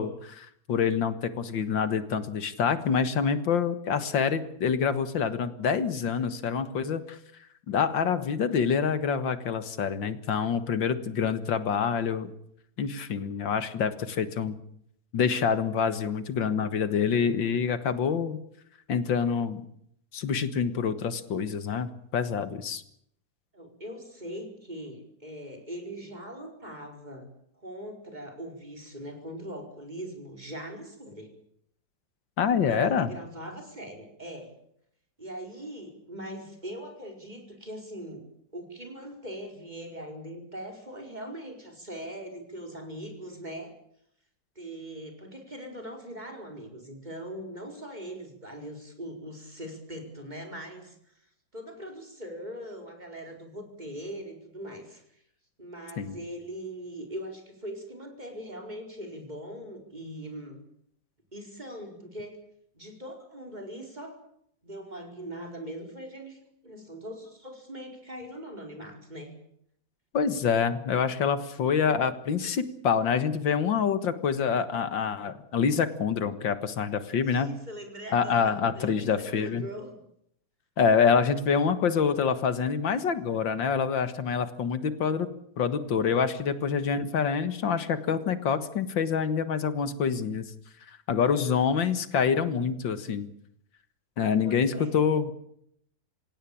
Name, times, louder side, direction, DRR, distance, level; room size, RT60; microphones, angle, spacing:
voice 1, 0.0-7.2 7.7-12.3 12.8-14.6 15.1-18.4 18.9-19.6 20.1-22.8 32.4-33.1 56.0-56.1 70.1-77.6 78.1-79.7 80.8-90.5 91.1-93.3 94.2-95.3, left 6 dB, 75° left, 11 dB, 2.2 m, -26 dB
voice 2, 23.5-27.3 27.5-31.3 32.5-34.5 35.2-38.2 38.5-43.7 44.5-51.0 51.5-55.2 55.6-60.6 61.3-62.4 62.7-64.2 64.6-69.3 77.2-80.0 91.2-91.7 94.4-94.9, equal, 20° right, 2 dB, 5.0 m, -41 dB
27.0 x 17.0 x 8.7 m, 0.74 s
omnidirectional pair, 2.1 m